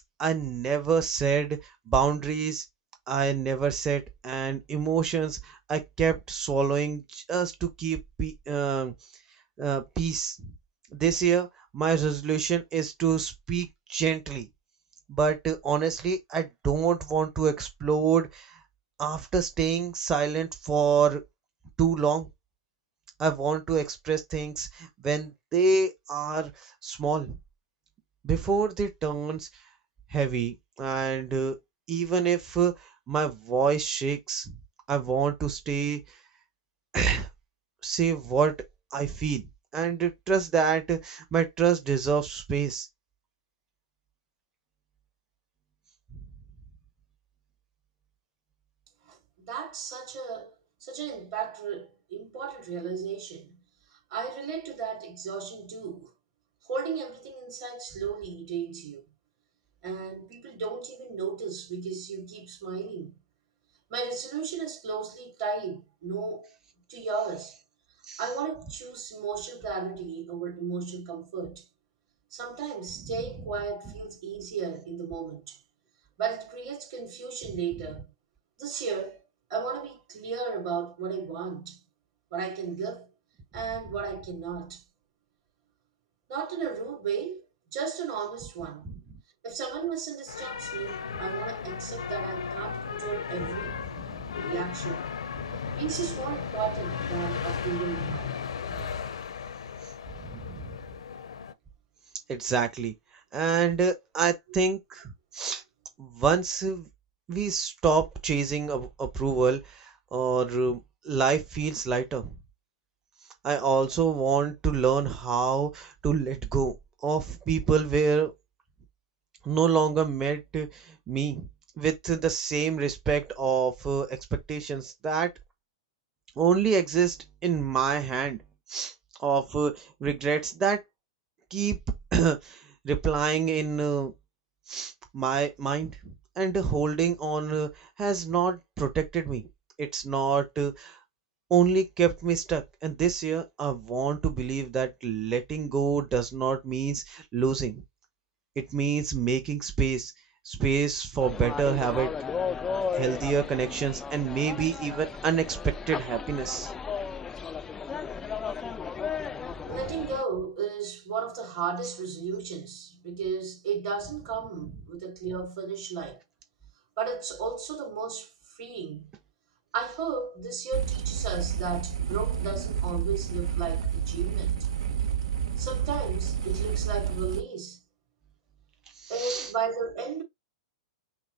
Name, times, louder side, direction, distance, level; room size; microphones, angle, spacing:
voice 1, 0.0-1.6 1.9-2.6 3.1-8.9 9.6-10.4 10.9-11.5 11.7-14.5 15.1-18.5 19.0-21.2 21.8-22.3 23.2-27.4 28.2-29.5 30.1-31.6 31.9-32.7 33.1-34.4 34.9-36.0 36.9-37.3 37.8-38.5 38.9-39.5 39.7-42.9 68.1-68.2 94.1-94.3 98.7-98.9 100.2-100.6 102.3-102.9 103.3-105.6 106.0-106.9 107.3-112.3 113.4-116.8 117.0-118.3 119.4-121.5 121.8-124.2 124.5-125.3 126.4-127.2 127.4-128.4 128.7-128.9 129.2-130.8 131.5-131.8 132.1-132.6 132.8-134.1 134.7-137.7 138.0-139.4 139.8-141.0 141.5-147.8 148.6-150.1 150.4-152.1 153.0-156.7 179.0-179.5, right 6 dB, 20° right, 1.0 m, -27 dB
voice 2, 49.1-50.5 50.8-53.6 54.1-56.1 56.6-59.0 59.8-63.1 63.9-66.5 66.9-67.6 68.2-71.6 72.3-75.6 76.2-78.0 78.6-79.2 79.5-81.8 82.3-83.1 83.5-84.8 86.3-87.4 87.7-88.9 89.4-93.8 94.4-95.1 95.8-98.3 104.5-104.6 154.9-155.0 159.7-166.2 167.0-168.3 168.6-169.1 169.7-174.6 175.6-177.8 179.1-180.2, right 6 dB, 45° right, 2.9 m, -34 dB
sound 1, 90.3-101.5, left 6 dB, 80° left, 0.6 m, -35 dB
sound 2, 151.2-160.2, left 6 dB, 15° left, 0.3 m, -34 dB
sound 3, 170.7-177.4, right 8 dB, 70° right, 1.0 m, -29 dB
5.8 x 2.1 x 4.0 m
hypercardioid pair, 115°, 3 cm